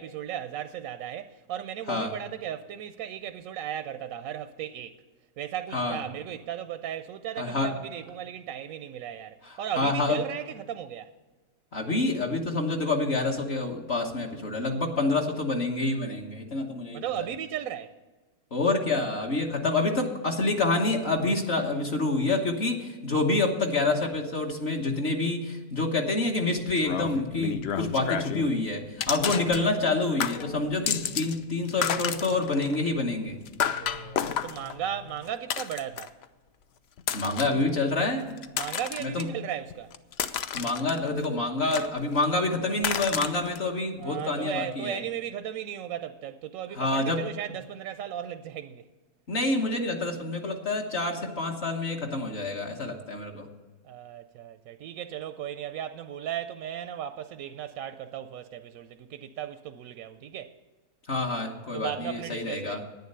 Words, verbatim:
Episode है, हजार से ज्यादा है, और मैंने वो भी पढ़ा था कि हफ्ते में इसका एक एपिसोड आया करता था, हर हफ्ते एक, वैसा कुछ था। मेरे को इतना तो पता है, सोचा था कि मैं भी देखूंगा लेकिन टाइम ही नहीं मिला यार। और अभी भी चल रहा है कि खत्म हो गया? अभी अभी तो समझो देखो, अभी ग्यारह सौ के पास में एपिसोड है, लगभग पंद्रह सौ तो बनेंगे ही बनेंगे, इतना तो मुझे मतलब अभी भी चल रहा है। और क्या, अभी ये खत्म, अभी तो असली कहानी अभी अभी शुरू हुई है, क्योंकि जो भी अब तक ग्यारह सौ एपिसोड्स में जितने भी जो कहते नहीं है कि मिस्ट्री एकदम की कुछ बातें छुपी हुई है, अब वो निकलना चालू हुई है। तो समझो कि तीन तीन सौ एपिसोड तो और बनेंगे ही बनेंगे। तो मांगा मांगा कितना बड़ा था? मांगा अभी भी चल रहा है, मांगा भी अभी तो, चल रहा है उसका मांगा। देखो मांगा अभी मांगा भी खत्म ही नहीं हुआ है, मांगा में तो अभी बहुत कहानियां बाकी है, तो एनीमे भी खत्म ही नहीं होगा तब तक, तो तो अभी हाँ, जब तो शायद दस पंद्रह साल और लग जाएंगे। नहीं मुझे नहीं लगता दस पंद्रह, मेरे को लगता है चार से पाँच साल में ये खत्म हो जाएगा, ऐसा लगता है मेरे को। अच्छा अच्छा ठीक है, चलो कोई नहीं, अभी आपने बोला है तो मैं ना वापस से देखना स्टार्ट करता हूँ फर्स्ट एपिसोड से, क्योंकि कितना कुछ तो भूल गया हूँ। ठीक है, हाँ हाँ कोई बात नहीं, सही रहेगा।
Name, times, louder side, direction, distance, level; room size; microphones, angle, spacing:
voice 1, 0.0-5.0 5.4-11.1 16.9-18.0 33.6-36.1 38.5-39.9 44.0-48.9 53.8-60.6 61.7-62.8, right 10 dB, 70° right, 0.9 m, -36 dB
voice 2, 7.4-7.7 9.4-10.2 11.7-17.0 18.5-33.4 37.1-38.4 39.0-39.3 40.5-45.0 46.7-47.2 49.3-53.5 61.1-62.8, left 2 dB, 45° left, 1.3 m, -27 dB
sound 1, 26.8-28.5 29.0-29.9 30.2-31.4 31.6-36.2 37.0-37.6 38.2-39.2 39.7-41.3 41.7-42.4 42.8-43.6, left 8 dB, 75° left, 0.6 m, -32 dB
10.5 x 9.3 x 6.7 m
omnidirectional pair, 1.8 m